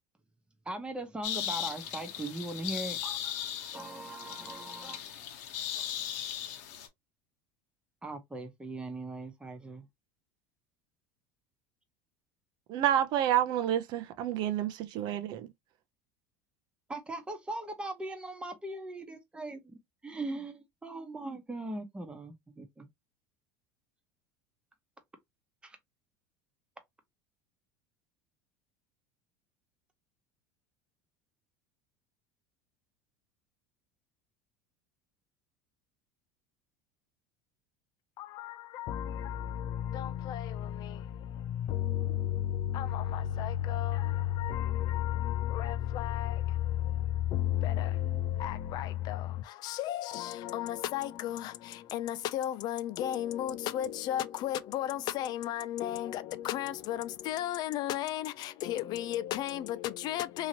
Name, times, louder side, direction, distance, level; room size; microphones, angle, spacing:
voice 1, 0.6-5.3 5.7-5.8 8.0-9.9 16.9-22.9 25.6-25.8, right 2 dB, 10° right, 0.9 m, -40 dB
sound 1, 1.2-6.9, left 11 dB, 75° left, 0.9 m, -37 dB
voice 2, 12.7-14.7 15.0-15.5, right 11 dB, 55° right, 0.6 m, -28 dB
voice 3, 38.2-60.5, left 12 dB, 50° left, 0.3 m, -33 dB
2.8 x 2.8 x 2.8 m
supercardioid pair, 110°, 9 cm